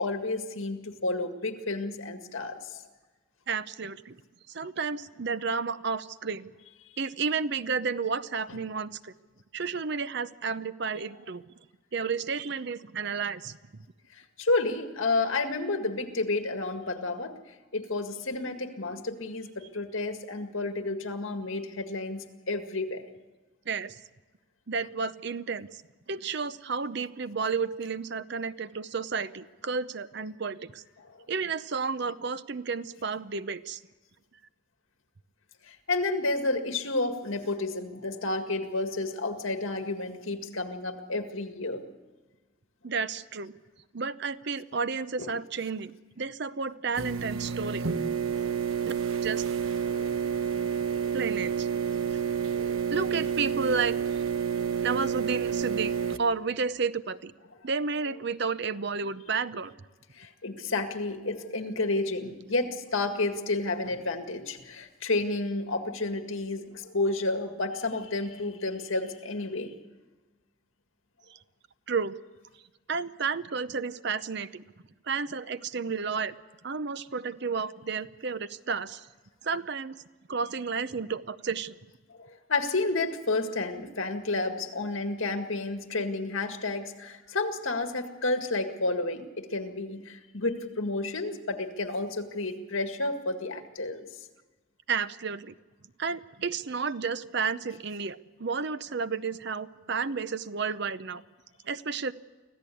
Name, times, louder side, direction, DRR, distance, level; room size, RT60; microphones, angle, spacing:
voice 1, 0.0-2.9 14.1-17.3 17.7-23.0 31.0-31.3 35.6-41.8 45.2-45.3 48.3-48.9 49.9-50.1 50.9-51.1 52.5-52.9 60.1-69.7 82.1-94.0, left 2 dB, 75° left, 6 dB, 2.0 m, -31 dB
voice 2, 3.5-4.2 4.5-6.5 7.0-9.1 9.5-11.4 11.9-13.6 23.7-24.0 24.7-25.8 26.1-30.8 31.3-33.8 42.8-43.5 43.9-47.8 49.0-49.4 51.1-52.0 52.9-54.2 54.8-55.9 56.2-57.3 57.6-59.7 71.9-72.2 72.9-74.6 75.1-76.3 76.6-79.1 79.4-80.0 80.3-81.8 94.9-95.5 96.0-101.2 101.6-102.1, right 5 dB, 55° right, 14 dB, 0.7 m, -32 dB
sound 1, 46.9-56.2, right 7 dB, 85° right, 1.1 m, -29 dB
25.0 x 16.0 x 8.5 m, 1.2 s
head